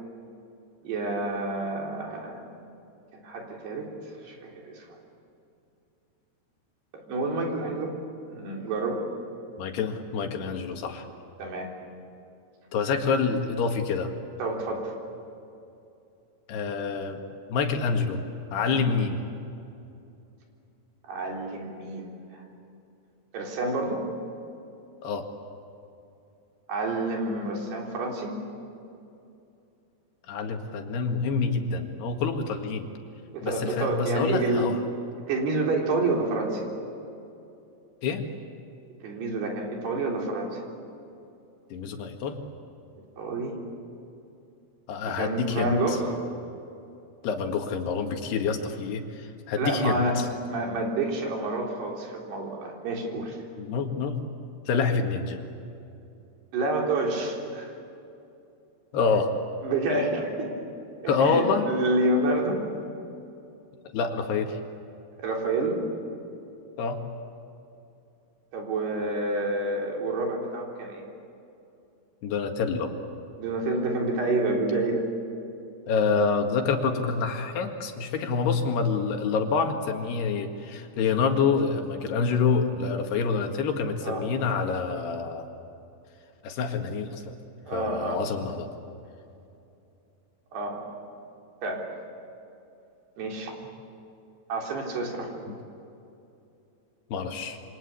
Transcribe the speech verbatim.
يا كان حد تالت مش فاكر اسمه. نقول مايكل انجلو. نجرب. مايكل مايكل انجلو صح. تمام. طب اسالك سؤال اضافي كده. طب اتفضل. آه... مايكل انجلو علم مين؟ علم مين؟ رسام برضو؟ اه. علم رسام فرنسي؟ علم فنان مهم جدا، هو كلهم ايطاليين. إيطالي بس الف... إيطالي. بس اقول لك يعني أهو. تلميذه ده ايطالي ولا فرنسي؟ ايه؟ تلميذه ده كان ايطالي ولا فرنسي؟ تلميذه كان ايطالي. ايطالي. آه، كان هديك فان هنت. جوخ؟ لا فان جوخ كان معلوم بكتير يا اسطى، في ايه؟ هديك لا ما هنت. ما ما اديكش امارات خالص في الموضوع ده. ماشي قول. نو نو سلاحف النينجا. لا ما تقولش. اه. بجد. اه والله. ليوناردو. لا رافائيل. رافائيل. اه. طب و... والرابع بتاعهم كان ايه؟ دوناتيلو. دوناتيلو ده كان بتاع ايه بقى؟ بتاع ايه ده؟ آه، اتذكر برضه كان نحات، مش فاكر. هما بص هما ال- الأربعة متسميين ليوناردو، مايكل أنجلو، رافائيل، ودوناتيلو، كانوا اه متسميين على أسماء فنانين أصلا اه في اه عصر النهضة. اه فعلا. ماشي. عاصمة سويسرا؟ معرفش.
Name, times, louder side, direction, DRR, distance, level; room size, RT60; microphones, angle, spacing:
voice 1, 0.8-2.4 3.1-3.9 4.2-4.9 6.9-8.0 8.3-9.0 11.4-11.7 13.0-13.1 14.4-14.9 18.7-18.8 21.1-22.4 23.3-24.0 26.7-28.3 33.3-34.7 35.3-36.7 39.0-40.6 43.2-43.6 45.0-46.2 49.6-50.2 50.5-53.4 56.5-57.7 59.6-60.6 61.0-62.6 65.2-65.8 68.5-71.0 73.4-75.0 84.0-84.2 87.7-88.2 90.5-90.9 91.6-91.9 93.2-93.6 94.5-95.3, right 2 dB, 75° right, 0 dB, 5.7 m, -28 dB
voice 2, 9.6-11.1 12.7-14.1 16.5-17.2 17.5-18.2 18.5-19.2 25.0-25.3 30.3-32.9 33.4-34.8 38.0-38.2 41.7-42.4 44.9-46.0 47.2-50.3 53.6-54.2 54.7-55.4 58.9-59.3 61.1-61.7 63.9-64.6 66.8-67.0 72.2-72.9 75.9-85.5 86.4-87.4 87.7-88.7 95.5-95.6 97.1-97.6, left 5 dB, 80° left, 4 dB, 3.9 m, -27 dB
28.0 x 25.5 x 8.5 m, 2.7 s
omnidirectional pair, 4.7 m